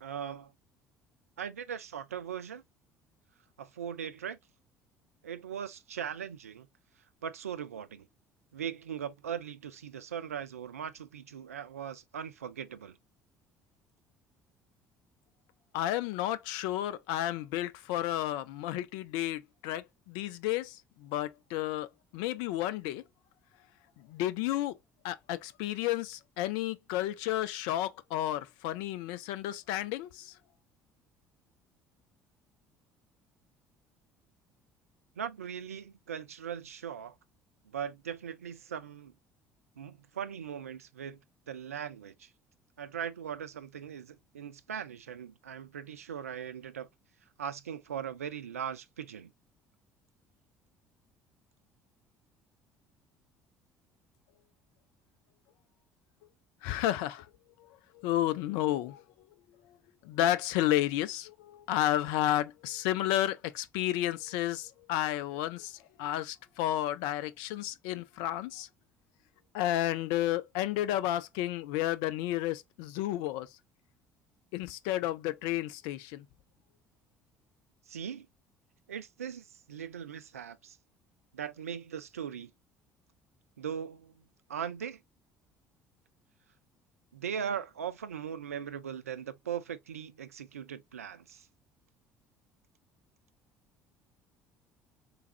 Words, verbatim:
Uh, I did a shorter version, a four day trek. It was challenging, but so rewarding. Waking up early to see the sunrise over Machu Picchu uh, was unforgettable. I am not sure I am built for a multi day trek these days, but uh, maybe one day. Did you uh, experience any culture shock or funny misunderstandings? Not really cultural shock, but definitely some m- funny moments with the language. I tried to order something is in Spanish, and I'm pretty sure I ended up asking for a very large pigeon. Oh no, that's hilarious. I've had similar experiences. I once asked for directions in France and uh, ended up asking where the nearest zoo was instead of the train station. See, it's these little mishaps that make the story, though, aren't they? They are often more memorable than the perfectly executed plans.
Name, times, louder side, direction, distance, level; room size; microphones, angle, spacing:
voice 1, 0.0-0.5 1.4-2.6 3.6-4.4 5.2-6.7 7.2-8.1 8.5-13.0 35.2-37.2 37.7-39.1 39.8-41.2 41.5-42.3 42.8-46.9 47.4-49.3 77.9-78.3 78.9-80.8 81.3-82.5 83.6-85.0 87.1-91.5, right 8 dB, 80° right, 0.3 m, -39 dB
voice 2, 15.7-21.9 22.1-23.0 24.0-24.8 25.0-30.3 56.6-57.3 58.0-59.0 60.0-68.7 69.5-73.5 74.5-76.2, left 13 dB, 60° left, 0.4 m, -32 dB
3.4 x 3.2 x 2.7 m
figure-of-eight pair, 55°, 8 cm